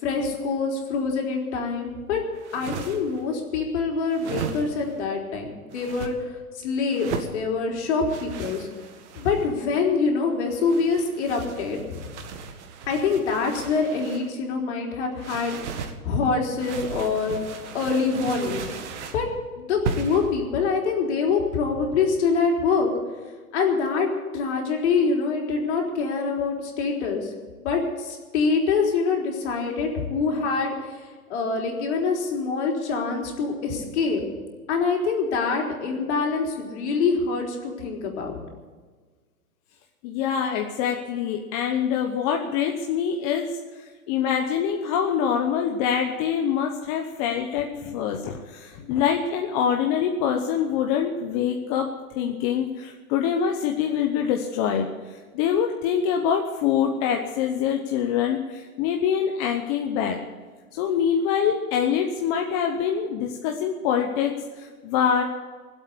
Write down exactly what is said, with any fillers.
frescoes frozen in time. But I think most people were bakers at that time. They were slaves, they were shopkeepers. But when, you know, Vesuvius erupted, I think that's where elites, you know, might have had horses or early morning. But the poor people, I think they were probably still at work. And that tragedy, you know, it did not care about status. But status, you know, decided who had uh, like given a small chance to escape. And I think that imbalance really hurts to think about. Yeah, exactly. And uh, what breaks me is imagining how normal that day must have felt at first. Like an ordinary person wouldn't wake up thinking, today my city will be destroyed. They would think about food, taxes, their children, maybe an aching back. So, meanwhile, elites might have been discussing politics, war,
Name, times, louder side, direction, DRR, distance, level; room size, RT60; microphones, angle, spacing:
voice 1, 0.0-2.2 2.5-8.7 9.1-12.2 12.9-15.6 16.0-17.4 17.7-18.8 19.1-19.3 19.6-22.9 23.5-24.1 24.3-27.3 27.6-34.2 34.7-38.4, left 4 dB, 50° left, 1 dB, 3.9 m, -25 dB
sound 1, 2.3-3.2 4.1-5.0 5.7-6.1 6.9-7.4 8.1-9.5 10.5-14.3 15.2-16.0 16.6-19.2 19.8-20.3, right 5 dB, 50° right, 1.9 m, -36 dB
voice 2, 40.0-51.9 52.1-60.2 60.7-65.2, left 8 dB, 25° left, 3 dB, 0.9 m, -25 dB
20.5 x 8.1 x 8.4 m, 1.4 s
hypercardioid pair, 155°, 44 cm